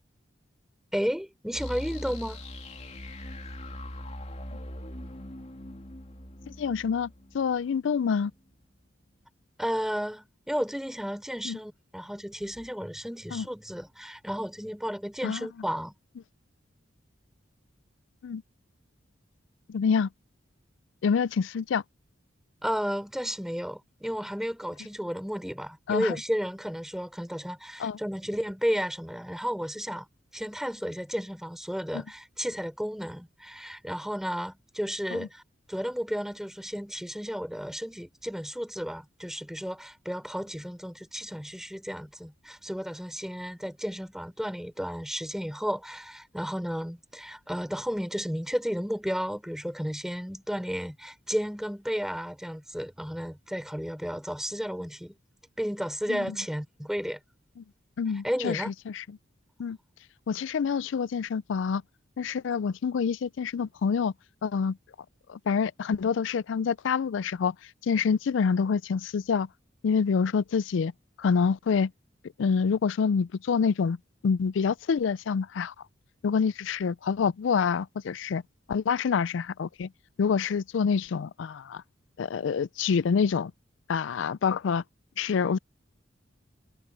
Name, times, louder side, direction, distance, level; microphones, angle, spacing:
voice 1, 0.9-2.4 9.6-15.9 22.6-30.1 30.3-35.4 35.7-55.2 55.6-57.2 58.2-58.7, equal, ahead, 4.3 m, -33 dB
sound 1, 1.5-8.3, left 1 dB, 35° left, 2.9 m, -41 dB
voice 2, 6.6-7.1 7.3-8.3 11.5-11.6 13.3-13.4 15.2-15.4 18.2-18.4 19.7-20.1 21.0-21.8 25.9-26.2 27.8-28.0 31.9-32.0 35.1-35.3 56.1-56.3 58.0-59.0 59.6-59.8 60.3-61.8 62.2-64.1 64.4-64.8 65.3-67.5 67.8-69.5 69.8-70.9 71.2-71.9 72.4-74.0 74.2-75.7 76.2-78.4 78.7-79.9 80.2-81.8 82.2-83.5 83.9-84.8 85.2-85.6, left 6 dB, 70° left, 0.4 m, -27 dB
head